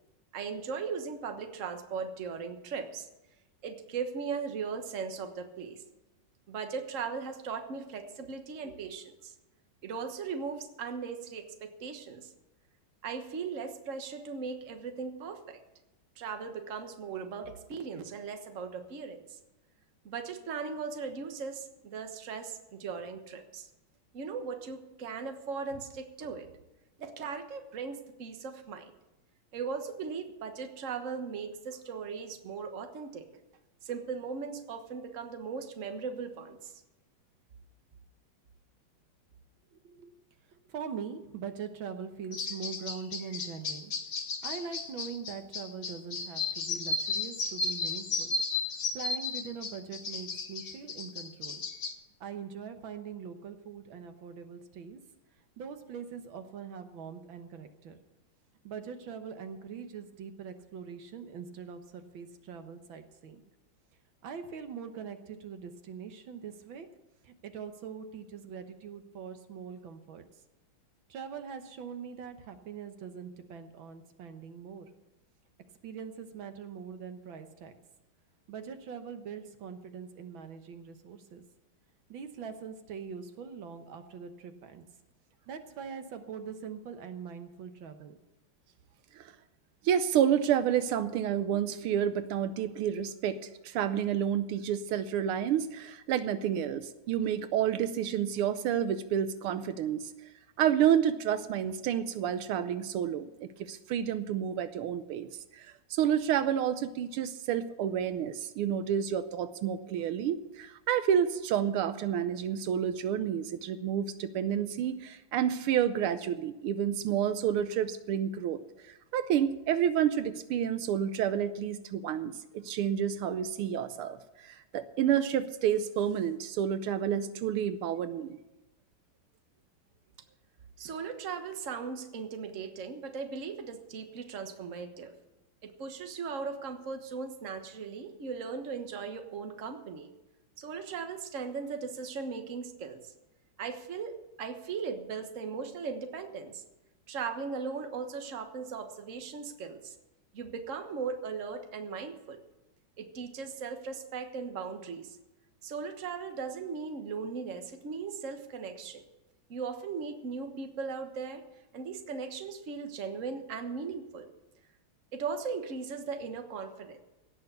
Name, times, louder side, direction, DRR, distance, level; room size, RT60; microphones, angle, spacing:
voice 1, 0.3-3.1 3.6-5.8 6.5-9.3 9.8-12.3 13.0-15.6 16.2-19.4 20.0-23.7 24.1-26.5 27.0-28.9 29.5-33.2 33.8-36.8 130.8-135.1 135.6-140.1 140.6-143.1 143.6-146.6 147.1-149.9 150.3-152.4 153.0-155.2 155.6-159.0 159.5-161.4 161.7-164.3 165.1-167.0, right 5 dB, 40° right, 6 dB, 1.4 m, -38 dB
voice 2, 39.7-40.1 40.5-43.9 44.4-48.3 48.9-51.6 52.2-55.0 55.6-58.0 58.6-63.4 64.2-66.9 67.2-70.4 71.1-74.9 75.8-77.7 78.5-81.4 82.1-84.8 85.5-88.2, right 6 dB, 70° right, 8 dB, 1.8 m, -42 dB
Genevieve Rudd Birdsong, 42.3-51.9, left 3 dB, 45° left, 1.5 m, -34 dB
voice 3, 89.8-100.1 100.6-118.6 119.1-128.4, right 9 dB, 85° right, 12 dB, 1.6 m, -29 dB
17.5 x 6.4 x 8.2 m, 1.0 s
omnidirectional pair, 2.4 m